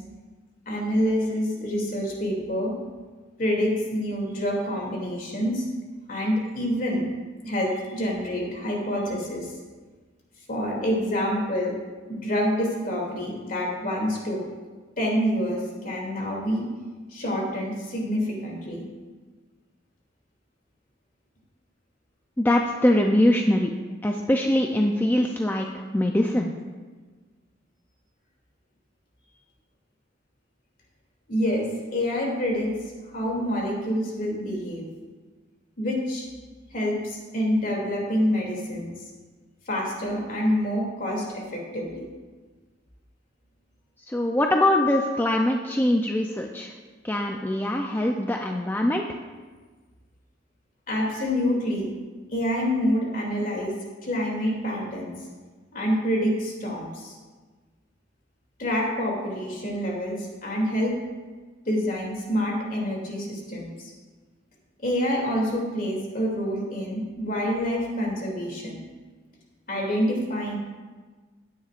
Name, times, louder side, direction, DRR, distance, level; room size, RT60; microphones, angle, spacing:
voice 1, 0.7-2.7 3.4-5.6 6.1-7.0 7.4-9.5 10.5-11.7 12.1-14.4 15.0-16.6 17.1-18.8 31.3-31.6 31.9-32.7 33.1-34.9 35.8-36.3 36.7-38.9 39.7-42.0 50.9-51.9 52.3-53.7 54.0-55.1 55.7-57.1 58.6-60.9 61.7-63.9 64.8-68.8 69.7-70.5, equal, 50° left, -2 dB, 2.8 m, -27 dB
voice 2, 22.4-23.7 24.0-26.5 44.1-46.7 47.0-49.0, left 1 dB, 10° left, 2 dB, 0.5 m, -23 dB
16.5 x 10.0 x 2.5 m, 1.4 s
head